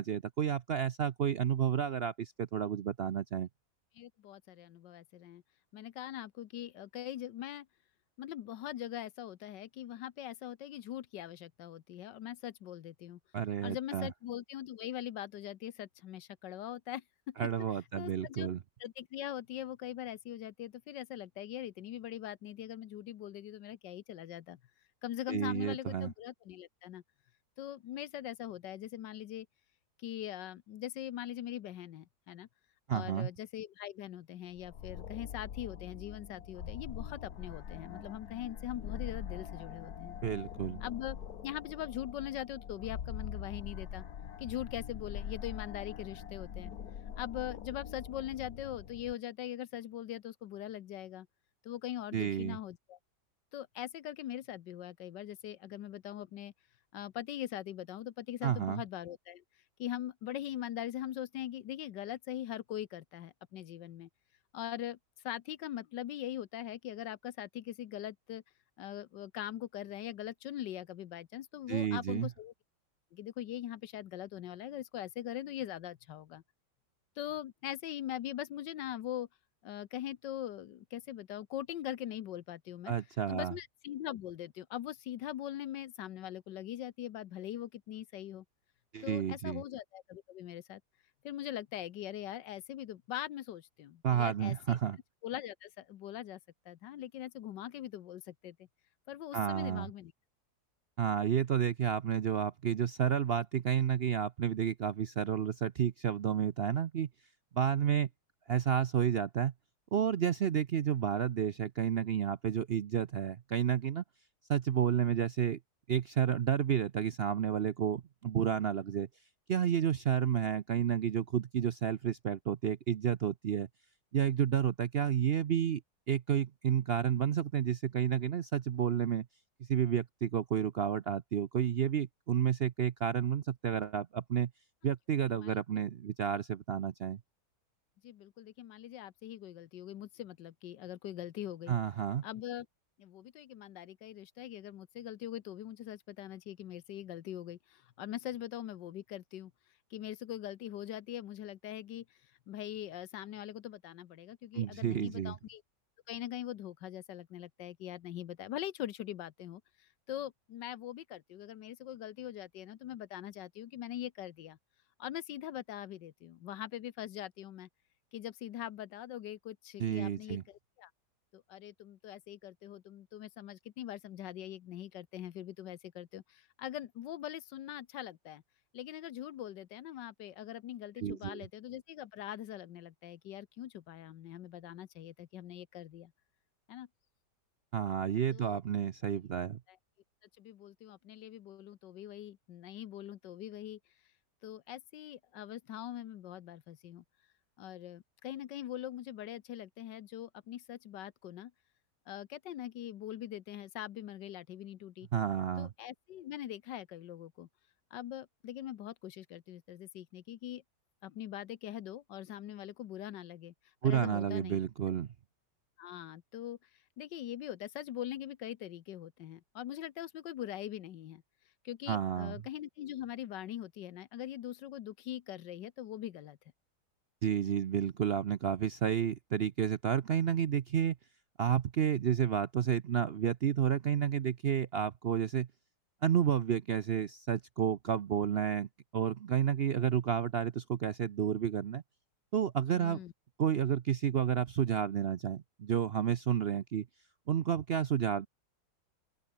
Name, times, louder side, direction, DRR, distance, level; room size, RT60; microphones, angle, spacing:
voice 1, 0.0-3.5 13.3-14.1 17.4-18.6 25.3-26.1 32.9-33.3 40.2-40.8 52.1-52.6 58.4-58.8 71.7-72.3 82.9-83.5 88.9-89.6 94.0-95.0 99.3-99.9 101.0-107.1 107.5-108.1 108.5-109.5 109.9-114.0 114.5-115.6 115.9-119.1 119.5-123.7 124.1-125.8 126.1-129.3 129.7-134.5 134.8-137.2 141.7-142.2 154.5-155.4 169.8-170.4 181.0-181.4 187.7-189.6 205.1-205.7 213.8-215.1 221.9-222.4 227.2-231.0 231.4-235.5 236.0-238.7 238.9-241.8 242.3-243.0 243.4-246.9 247.3-248.3, right 9 dB, 80° right, 0.5 m, -31 dB
voice 2, 3.9-5.4 5.7-7.7 8.2-13.2 13.6-17.4 18.0-18.5 18.8-24.6 25.0-27.0 27.6-29.5 30.0-32.5 32.9-40.2 40.8-41.2 41.4-44.0 44.4-46.7 47.2-51.3 51.6-53.0 53.5-56.5 56.9-59.4 59.8-64.1 64.5-65.0 65.2-68.4 68.8-72.5 73.1-76.4 77.2-79.3 79.6-83.0 83.3-88.4 89.0-90.8 91.2-94.8 95.2-96.4 96.6-98.7 99.1-100.1 135.4-135.8 138.0-141.8 142.2-142.7 143.0-149.5 149.9-152.0 152.5-155.6 156.1-159.6 160.1-164.6 165.0-167.7 168.1-170.9 171.3-178.4 178.7-186.1 186.7-186.9 188.3-188.6 190.4-193.8 194.4-197.0 197.6-201.5 202.1-205.1 205.6-207.5 207.9-210.6 211.0-213.5 213.8-214.6 215.8-216.6 217.0-221.2 221.6-226.4 242.7-243.1, left 12 dB, 80° left, 1.5 m, -42 dB
sound 1, 34.6-49.1, left 9 dB, 60° left, 1.6 m, -43 dB
open air
omnidirectional pair, 1.9 m